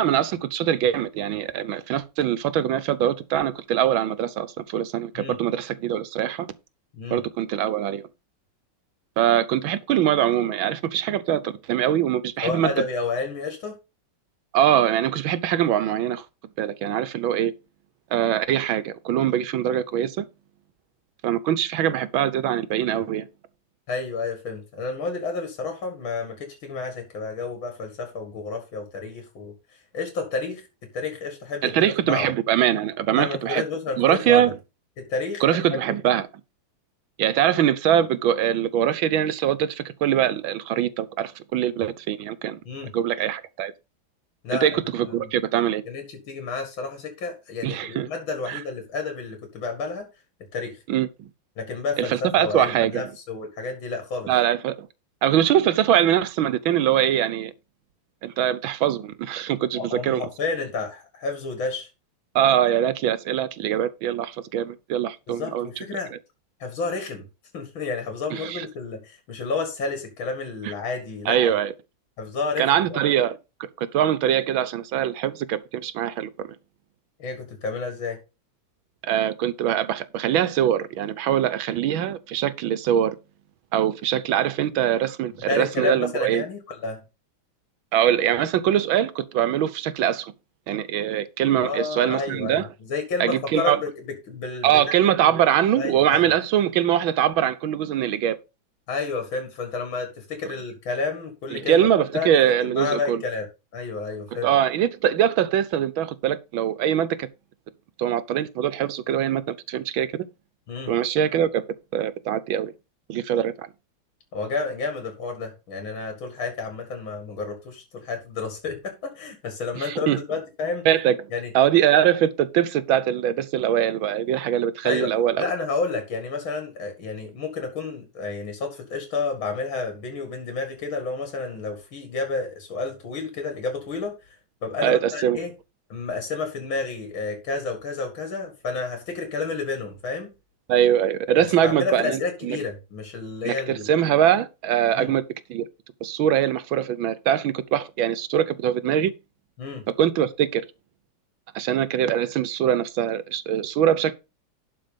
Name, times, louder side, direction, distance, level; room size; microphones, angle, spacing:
voice 1, 0.0-6.5 7.1-8.1 9.2-12.7 14.5-16.2 16.6-17.5 18.1-20.3 21.2-23.3 31.6-33.6 34.0-34.5 35.4-36.2 37.2-42.6 42.9-43.7 44.6-45.8 47.6-48.1 48.5-48.6 50.9-51.3 52.0-53.0 54.3-54.9 55.2-57.5 58.2-60.2 62.3-65.7 68.3-68.7 70.6-70.7 71.3-71.7 72.6-73.4 73.8-76.5 79.0-83.2 83.7-86.4 87.9-90.3 90.7-92.7 93.2-93.8 94.6-98.4 101.5-103.2 104.4-107.3 108.0-110.3 110.9-111.7 111.9-112.7 113.1-113.7 119.7-120.2 120.8-125.4 134.8-135.4 140.7-142.6 143.4-145.2 145.5-145.7 146.0-149.1 150.0-150.6 151.5-154.1, right 10 dB, 80° right, 1.6 m, -22 dB
voice 2, 12.4-13.8 23.9-29.5 29.9-30.6 30.9-32.3 33.2-34.5 35.0-35.4 35.7-35.8 42.7-42.9 44.4-44.7 45.0-45.3 45.9-50.1 50.5-50.8 51.6-54.3 59.8-61.9 65.3-66.1 66.6-67.2 67.5-71.4 72.2-73.0 77.2-78.2 85.5-87.0 91.6-95.4 95.8-96.3 98.9-101.9 102.1-102.3 102.6-103.5 103.7-104.5 110.7-110.9 114.3-120.8 121.3-121.5 124.8-125.1 125.4-134.1 134.6-135.5 135.9-140.3 141.4-143.9 144.9-145.1 149.6-149.8, left 4 dB, 80° left, 2.9 m, -30 dB
11.5 x 4.9 x 5.2 m
omnidirectional pair, 2.2 m